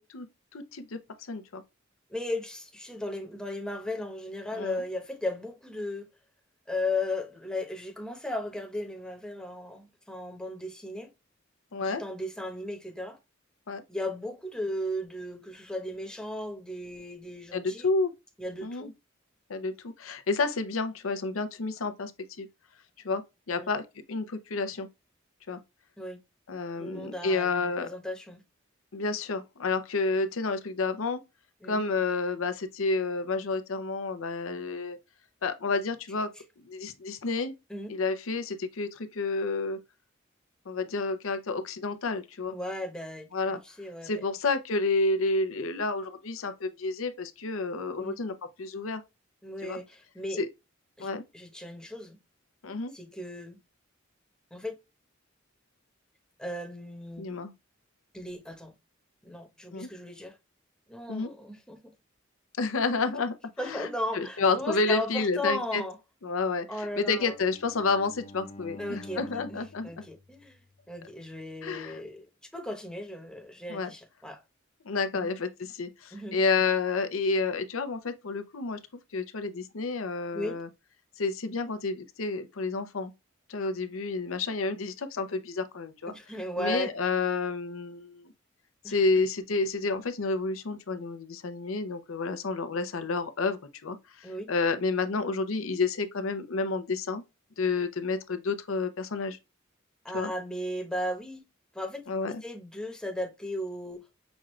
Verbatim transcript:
tout tout type de personnes, tu vois? Mais tu s tu sais dans les dans les Marvel en général, heu, Mmh. il y a en fait, il y a beaucoup de, heu, là j'ai commencé à regarder les Marvel en enfin en bande dessinée, ensuite Ouais, en dessin animé et cetera. ouais, Il y a beaucoup de de que ce soit des méchants ou des des il y a de gentils, tout. il y a de Mmh. tout. Il y a de tout et ça, c'est bien, tu vois? Ils ont bien tout mis ça en perspective, tu vois? Il y a Mmh. pas u une population, tu vois? Oui, tout le monde Hem et a une heu représentation. bien sûr, alors que, tu sais, dans les trucs d'avant, Mmh. comme, heu, bah, c'était, heu, majoritairement, bah, heu, bah, on va dire, tu vois, q Dis Disney, Mmh. il avait fait, c'était que les trucs, heu, on va dire, heu, caractère occidental, tu vois? Ouais, bah, du coup, tu Voilà. sais, ouais, C'est ouais. pour ça que les les les là, aujourd'hui, c'est un peu biaisé parce que, heu, Mmh. aujourd'hui, on est encore plus ouvert, tu vois? Ouais, mais C'est je ouais. je vais te dire une chose, Mmh mh. c'est que en fait, hem, Dis-moi. les attends, non, j'ai oublié ce Mmh. que je voulais dire. Mmh mh. Non, non, Tu tu vas non, retrouver c'était le fil, t'inquiète. important. Ouais, ouais. Oh là Mais là. t'inquiète, heu, je pense on va avancer, tu vas retrouver. OK, OK, OK, OK, je vais tu peux continuer, je je vais Ouais, réfléchir, voilà. d'accord, Mmh. y a pas de souci et heu et heu et tu vois, en fait, pour le coup, moi, je trouve que, tu vois, les Disney, Oui, heu, c'est c'est bien quand tu es tu sais, pour les enfants. Tu vois, au début, il y a des machins, il y a même des histoires qui sont un peu bizarres quand même, tu vois? Mais ouais, hem, c'est c'était c'était, en fait, une révolution, tu vois, au niveau des dessins animés donc heu, voilà, ça, on leur laisse à leur œuvre, tu vois? oui, Heu, mais maintenant, aujourd'hui, ils essaient quand même, même en dessin, de de mettre d'autres, heu, personnages, tu vois? ah mais bah, oui, enfin, en fait, Ouais, ils ouais. essaient de s'adapter aux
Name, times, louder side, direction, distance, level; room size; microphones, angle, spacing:
voice 1, 0.5-1.0 1.3-1.6 4.5-4.8 11.7-12.0 13.7-13.8 17.5-18.1 18.6-18.9 19.5-22.1 22.4-22.5 23.0-23.2 23.5-23.8 24.1-24.9 25.5-25.6 26.5-27.9 28.9-31.2 31.7-35.0 35.4-36.3 36.7-37.5 37.9-39.8 40.7-42.5 43.3-43.6 44.0-49.0 49.6-49.8 50.4-50.5 51.0-51.2 52.6-52.9 57.2-57.5 59.7-59.9 61.1-61.3 62.6-63.3 63.6-65.8 66.2-70.0 71.6-72.0 73.7-73.9 74.8-78.8 79.1-80.7 81.2-83.1 83.5-86.1 86.6-88.3 88.8-97.2 97.6-99.4 100.1-100.3 102.1-102.3, left 3 dB, 85° left, 0.7 m, -30 dB
voice 2, 2.1-6.1 6.7-11.1 11.8-13.2 13.9-17.9 18.4-18.9 23.6-23.7 26.0-26.2 26.8-28.4 31.6-31.8 37.7-37.9 42.5-43.3 43.8-44.2 48.0-48.2 49.4-50.4 51.0-51.1 51.3-52.2 52.9-53.6 54.5-54.8 56.4-57.3 58.1-58.7 59.2-60.4 60.9-61.8 63.6-66.0 66.7-67.3 68.8-70.6 70.9-72.3 72.5-74.4 75.1-75.3 76.1-76.4 80.3-80.6 86.1-86.9 88.8-88.9 94.2-94.5 100.0-101.4 101.7-104.0, left 1 dB, 5° left, 0.9 m, -36 dB
Bowed string instrument, 66.9-71.0, left 1 dB, 35° left, 0.6 m, -48 dB
6.2 x 2.4 x 3.1 m
head